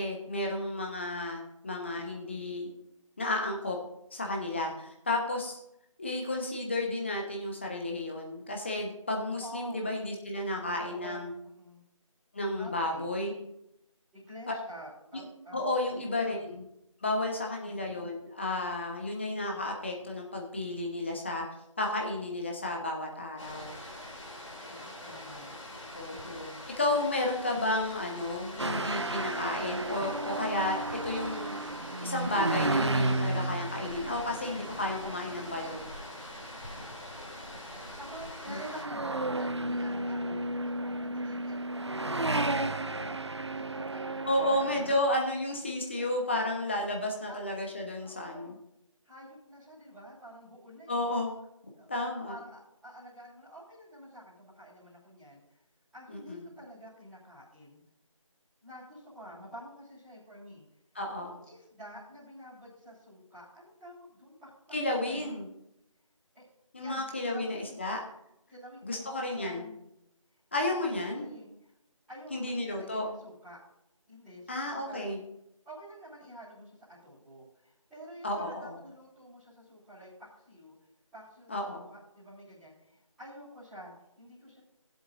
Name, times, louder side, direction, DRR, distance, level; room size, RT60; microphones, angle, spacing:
voice 1, 0.0-2.7 3.2-3.8 4.1-5.6 6.0-11.3 12.3-13.3 14.5-14.6 15.1-15.2 15.5-16.6 17.0-21.5 21.8-23.7 25.9-26.5 26.8-31.6 32.0-35.8 40.2-40.4 44.2-48.5 50.9-51.4 51.6-52.3 56.1-56.4 60.9-61.3 64.7-65.5 66.7-68.0 68.8-69.7 70.5-71.3 72.3-73.1 74.5-75.2 78.2-78.8 81.5-81.8, left 1 dB, 20° left, 0 dB, 1.2 m, -32 dB
voice 2, 9.4-9.8 10.9-11.8 12.6-13.1 14.1-15.6 15.9-16.5 17.6-17.8 24.6-25.5 38.0-43.1 43.5-44.8 45.5-45.6 46.0-46.1 46.9-47.4 48.0-48.6 49.0-51.1 51.8-55.6 55.9-57.8 58.6-60.6 61.1-64.5 64.9-65.3 66.3-66.4 66.8-67.8 68.5-69.8 70.6-71.7 72.1-73.6 74.1-75.2 75.6-80.7 81.1-84.6, equal, ahead, -21 dB, 3.3 m, -49 dB
sound 1, 23.4-38.9, left 1 dB, 65° left, 3.1 m, -44 dB
sound 2, 28.6-36.9 37.5-37.9 38.2-45.0, right 2 dB, 55° right, 0.6 m, -33 dB
19.5 x 7.9 x 2.6 m, 0.83 s
figure-of-eight pair, 165°, 18 cm